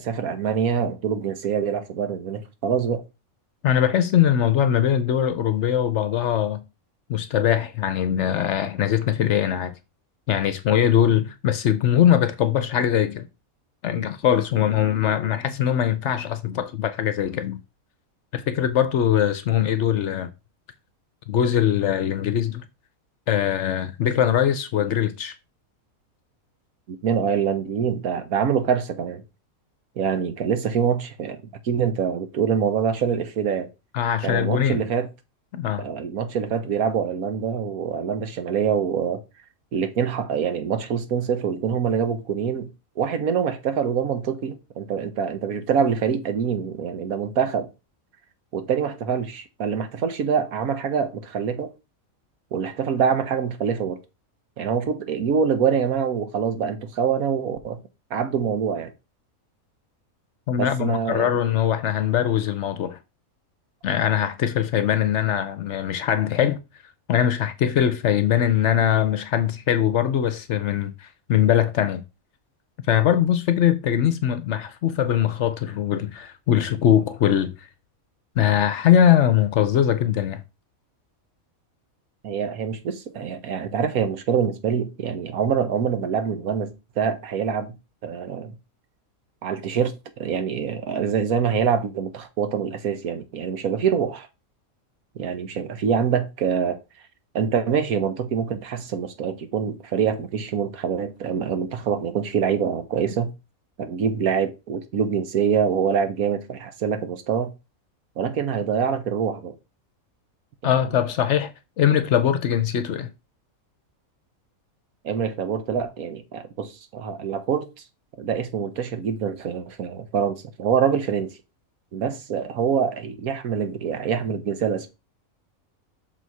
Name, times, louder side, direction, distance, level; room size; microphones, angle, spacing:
voice 1, 0.0-3.0 26.9-29.2 30.0-33.7 34.2-35.1 35.8-39.2 39.7-42.7 43.0-47.7 48.5-51.7 52.5-54.0 54.6-57.8 58.1-58.9 60.6-61.3 82.2-87.7 88.0-88.6 89.4-94.3 95.1-96.8 97.3-103.3 103.8-107.5 108.2-109.5 115.0-117.7 118.2-121.3 121.9-124.9, right 7 dB, 80° right, 1.4 m, -25 dB
voice 2, 3.6-6.6 7.1-9.7 10.3-13.3 13.8-17.6 18.3-20.3 21.3-22.6 23.3-25.3 33.9-34.8 35.5-35.9 60.5-63.0 63.8-66.6 67.1-72.0 72.9-77.5 78.4-80.4 110.6-113.1, left 10 dB, 65° left, 0.8 m, -21 dB
6.2 x 4.1 x 4.7 m
omnidirectional pair, 1.5 m